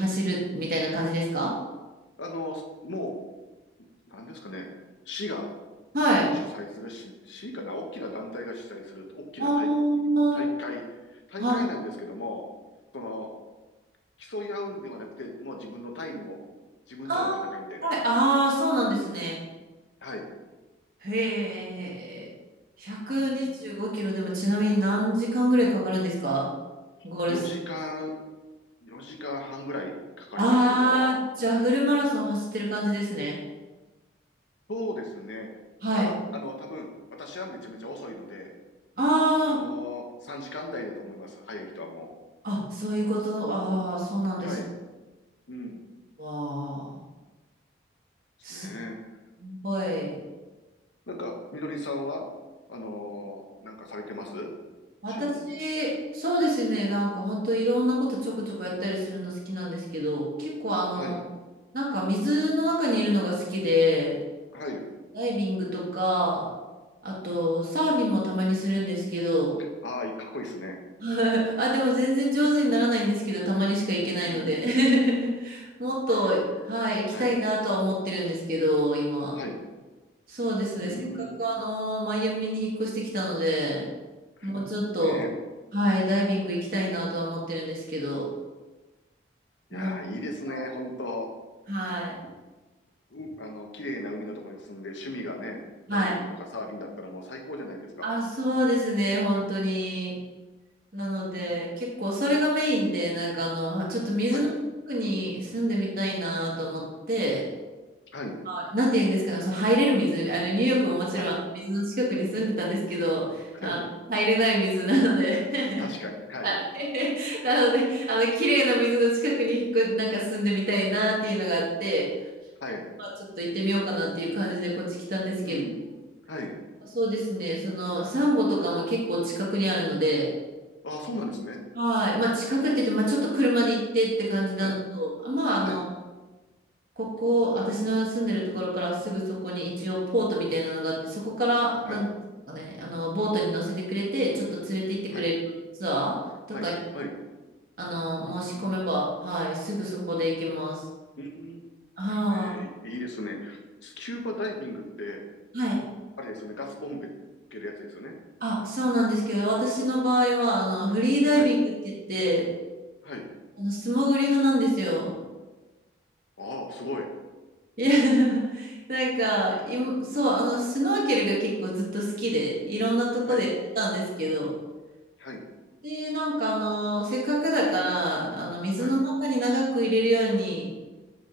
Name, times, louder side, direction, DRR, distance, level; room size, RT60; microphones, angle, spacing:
voice 1, 0.0-1.5 5.9-6.3 9.4-10.4 11.4-11.6 17.1-17.5 17.8-19.4 21.0-22.3 22.8-26.5 27.0-27.4 30.4-33.4 35.8-36.1 39.0-39.6 42.4-44.5 46.2-47.0 48.4-48.7 49.4-50.2 55.0-61.2 61.7-64.2 65.1-66.5 67.0-69.6 71.0-79.3 80.3-80.9 81.4-83.8 84.4-85.2 85.7-88.3 89.7-89.9 90.5-90.6 91.7-92.2 95.9-96.1 98.0-100.1 100.9-104.5 104.9-106.8 107.1-107.4 108.4-113.8 114.1-115.9 116.4-122.1 123.0-123.1 123.4-125.6 126.9-130.3 131.7-135.8 137.0-142.1 142.5-145.3 145.8-146.1 146.6-146.7 147.8-150.8 152.0-152.5 155.5-155.8 158.4-161.6 162.1-162.5 163.6-165.1 167.8-173.5 173.7-174.5 175.8-180.7, equal, 50° right, -4 dB, 1.5 m, -26 dB
voice 2, 2.2-3.1 4.1-4.7 5.1-5.5 6.3-9.7 10.0-11.0 11.3-12.4 12.9-13.3 14.2-16.4 16.9-17.9 20.0-20.3 23.2-23.6 27.3-28.1 28.8-31.1 34.7-35.5 35.9-38.5 39.5-42.1 44.4-44.7 45.5-45.8 48.5-49.0 51.1-52.3 52.7-54.5 55.1-55.4 60.9-61.2 64.5-64.8 69.8-70.8 74.2-74.6 76.1-76.4 77.1-77.3 78.2-78.3 79.3-79.6 80.7-81.4 84.4-84.5 85.0-85.3 89.7-91.3 91.8-91.9 93.1-95.6 95.9-98.1 104.3-104.5 108.1-108.4 111.1-111.3 113.6-113.8 115.8-116.6 122.6-122.9 125.4-125.8 126.3-126.6 130.8-131.6 134.6-134.8 135.6-135.8 141.9-142.0 145.1-145.3 146.5-147.1 148.5-148.8 151.2-151.6 152.1-155.2 156.2-157.1 157.5-158.2 161.3-161.5 163.0-163.3 166.4-167.1 173.3-173.5 175.2-175.4 178.8-179.0, left 1 dB, 85° left, 3 dB, 1.1 m, -36 dB
7.3 x 4.9 x 3.8 m, 1.2 s
head